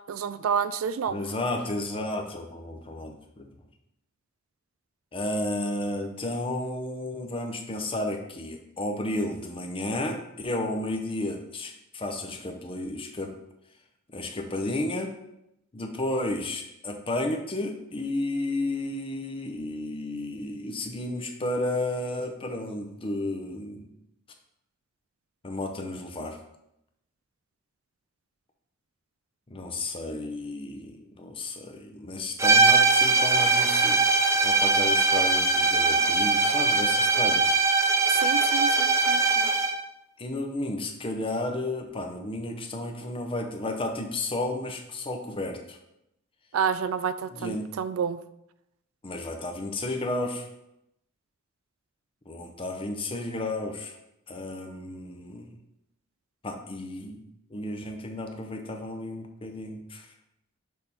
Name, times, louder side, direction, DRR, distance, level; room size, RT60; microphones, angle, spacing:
voice 1, 0.1-1.2 38.1-39.5 46.5-48.2, right 7 dB, 75° right, 14 dB, 0.3 m, -29 dB
voice 2, 1.1-3.5 5.1-13.3 14.1-15.1 15.7-23.8 25.4-26.4 29.5-34.0 34.4-37.5 40.2-45.8 47.3-47.7 49.0-50.5 52.3-53.9 54.3-55.6 56.4-57.2 57.5-60.1, left 1 dB, 25° left, 4 dB, 0.7 m, -32 dB
sound 1, 32.4-39.8, right 3 dB, 15° right, 0.5 m, -21 dB
6.4 x 3.5 x 4.2 m, 0.82 s
head